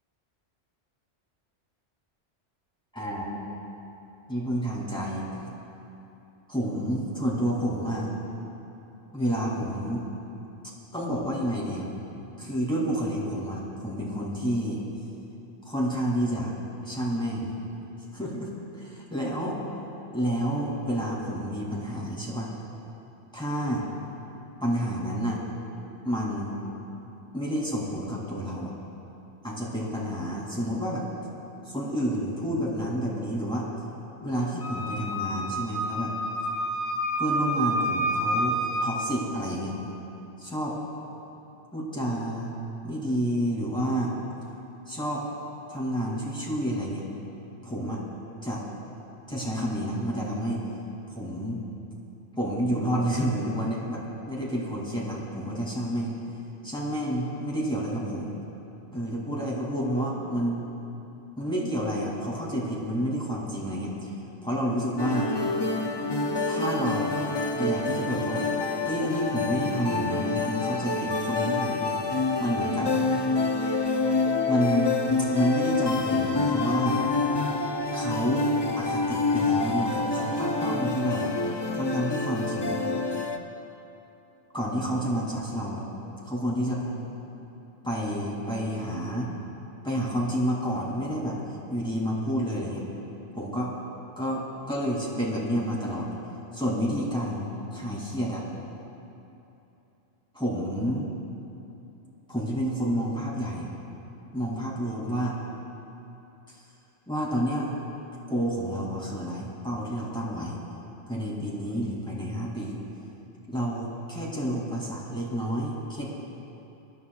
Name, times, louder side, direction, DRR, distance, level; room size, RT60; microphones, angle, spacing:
voice 1, 2.9-3.6 4.3-5.3 6.5-8.1 9.1-10.0 10.9-11.9 12.4-14.8 15.6-16.5 16.8-17.5 18.1-19.6 20.1-22.5 23.3-23.8 24.6-25.4 26.0-26.6 27.3-28.8 29.4-31.0 31.7-33.7 34.2-36.1 37.2-39.7 40.4-40.8 41.7-42.5 42.8-44.1 44.9-45.2 45.7-47.1 47.6-48.0 48.4-48.6 49.3-50.7 51.1-51.6 52.4-56.2 56.6-58.4 58.9-60.6 61.4-64.1 64.4-65.3 66.5-67.1 67.6-68.4 68.8-71.9 72.4-72.9 74.5-75.0 75.3-77.0 77.9-81.3 81.7-82.8 84.5-85.8 86.2-86.9 87.8-89.3 89.8-91.4 91.7-92.8 93.3-93.7 94.2-96.1 96.5-98.4 100.3-101.1 102.3-103.7 104.3-105.4 106.5-106.6 107.1-107.7 108.3-110.6 111.1-112.8 113.5-116.0, equal, 5° left, -6 dB, 2.6 m, -29 dB
Wind instrument woodwind instrument, 34.6-38.9, right 1 dB, 65° left, 2.4 m, -28 dB
sound 1, 65.0-83.4, left 3 dB, 35° left, 0.4 m, -27 dB
24.5 x 11.0 x 2.4 m, 3.0 s
omnidirectional pair, 1.2 m